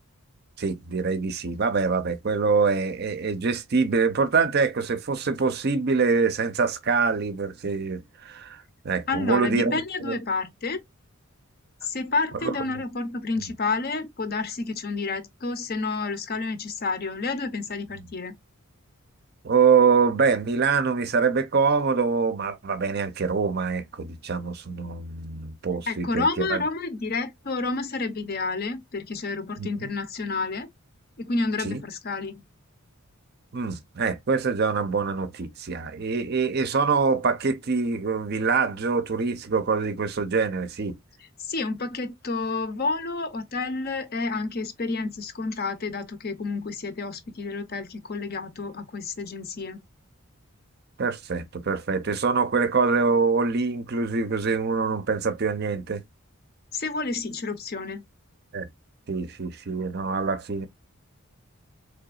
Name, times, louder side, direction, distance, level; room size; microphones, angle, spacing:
voice 1, 0.6-9.8 10.0-10.2 12.4-12.5 19.4-26.6 29.6-29.9 31.6-31.8 33.5-41.0 51.0-56.0 58.5-58.7 59.1-60.7, right 5 dB, 45° right, 0.5 m, -24 dB
voice 2, 9.1-10.8 11.8-18.3 25.9-30.7 31.2-32.4 41.4-49.8 56.7-58.0, left 3 dB, 40° left, 0.6 m, -30 dB
3.8 x 3.4 x 2.3 m
head